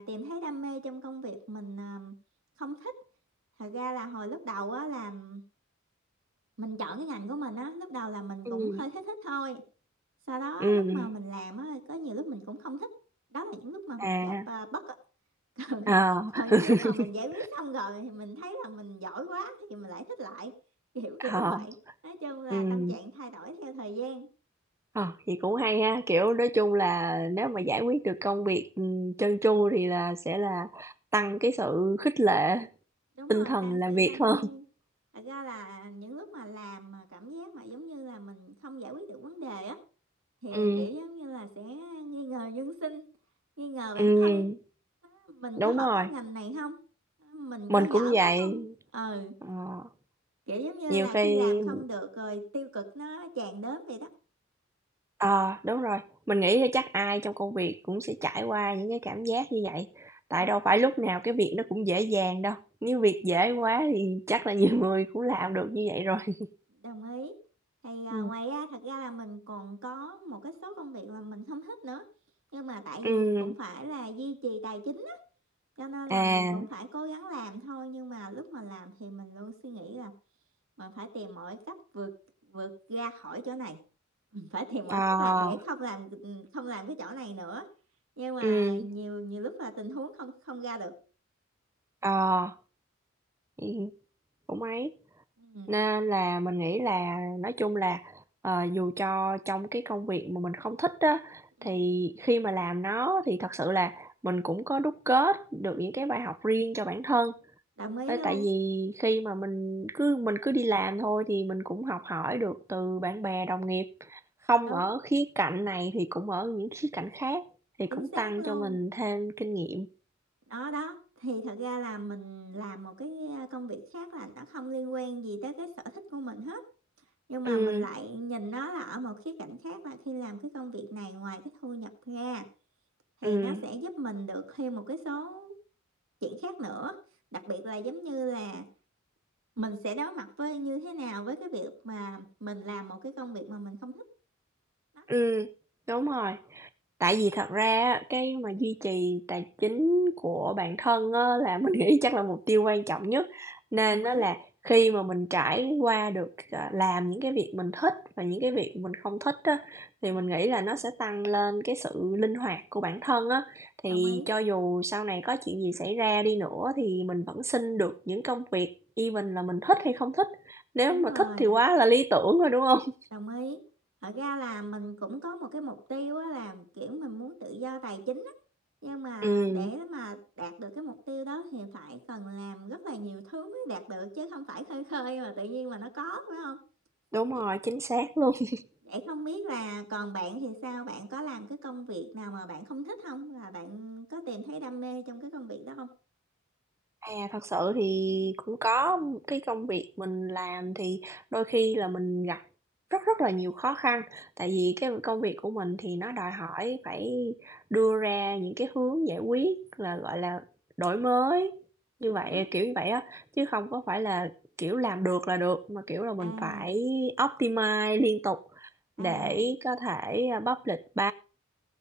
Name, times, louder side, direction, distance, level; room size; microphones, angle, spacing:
voice 1, 0.0-2.1 2.6-2.9 3.6-5.4 6.6-9.6 10.3-12.9 13.3-15.0 15.6-16.0 16.4-20.5 20.9-21.8 22.0-24.3 33.2-34.6 35.1-39.8 40.4-43.0 43.6-44.5 45.0-46.8 47.2-48.6 48.9-49.3 50.5-54.1 66.8-67.4 67.8-72.0 72.5-75.2 75.8-80.1 80.8-82.1 82.5-83.8 84.3-87.7 88.2-90.9 95.4-95.7 101.6-101.9 107.8-108.5 114.7-114.9 117.9-118.8 120.5-126.6 127.3-132.5 133.2-135.5 136.2-137.0 137.3-138.7 139.6-144.0 144.9-145.1 153.9-154.3 160.0-160.3 163.9-164.3 170.9-171.6 173.1-173.6 174.0-178.3 178.8-186.6 188.9-195.9 204.5-204.7 212.1-212.5 216.2-216.8 219.0-219.5, right 2 dB, 85° right, 2.1 m, -37 dB
voice 2, 8.5-8.8 10.6-11.1 14.0-14.5 15.9-16.9 21.2-21.7 22.5-23.0 24.9-32.7 33.3-34.5 40.5-40.9 44.0-44.6 45.6-46.1 47.7-48.7 49.4-49.9 50.9-51.8 55.2-66.4 68.1-68.3 73.0-73.6 76.1-76.7 84.9-85.6 88.4-88.9 92.0-92.5 93.6-93.9 94.5-94.9 95.7-107.4 108.1-114.2 114.5-117.4 117.8-119.9 127.5-127.9 133.2-133.6 145.1-145.5 145.9-146.7 147.0-154.4 154.6-172.9 179.2-179.7 187.1-188.6 197.0-202.4 202.9-210.4 210.8-211.5 212.0-214.3 214.6-218.7 219.0-221.1, right 2 dB, 15° right, 0.6 m, -28 dB
17.5 x 7.1 x 5.2 m
head